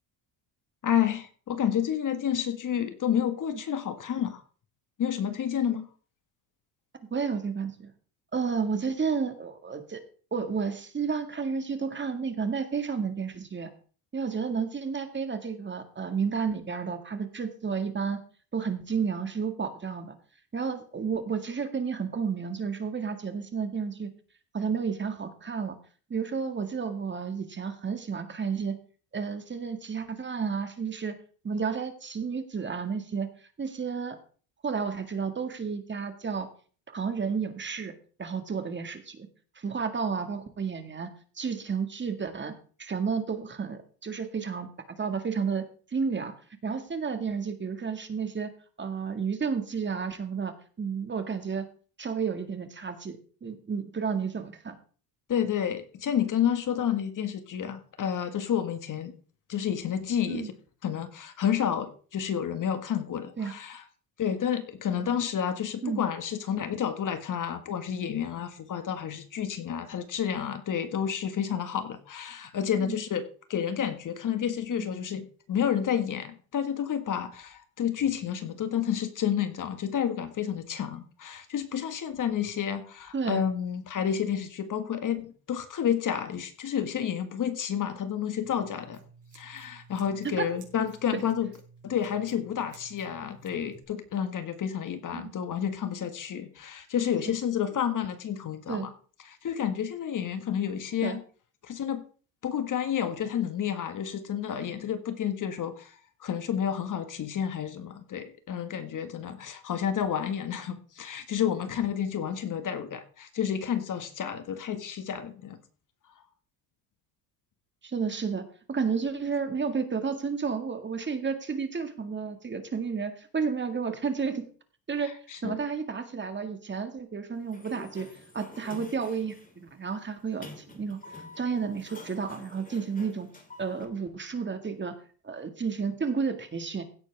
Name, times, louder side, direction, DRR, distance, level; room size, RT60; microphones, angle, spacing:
voice 1, 0.8-4.4 5.0-5.9 55.3-59.1 59.5-60.5 60.8-63.8 64.2-73.2 73.5-89.0 89.3-91.5 91.8-98.9 99.3-101.2 101.6-102.0 102.4-115.6 125.0-125.6, left 9 dB, 45° left, 9 dB, 1.7 m, -30 dB
voice 2, 7.1-7.9 8.3-10.0 10.3-13.7 14.1-18.2 18.5-20.1 20.5-24.1 24.5-25.8 26.1-28.8 29.1-31.1 31.4-33.3 33.6-34.2 34.6-36.5 36.9-37.9 38.2-39.3 39.6-41.1 41.4-42.5 42.8-44.7 45.0-45.7 45.9-46.3 46.6-48.5 48.8-51.7 52.0-54.8 60.3-60.5 63.4-63.5 65.8-66.0 72.8-73.0 74.7-74.9 83.1-83.4 90.2-90.5 91.1-91.2 95.2-95.3 98.7-98.9 101.0-101.2 117.8-124.5 124.9-125.1 125.4-128.1 128.3-131.0 131.4-133.3 133.6-134.9 135.2-136.8, right 5 dB, 25° right, 7 dB, 1.9 m, -31 dB
Scissors, 88.4-93.8, right 5 dB, 75° right, 5.3 m, -54 dB
Sliding door, 127.3-133.8, left 2 dB, 20° left, 2.5 m, -48 dB
16.5 x 8.9 x 3.5 m, 0.41 s
cardioid pair, 105°, 43 cm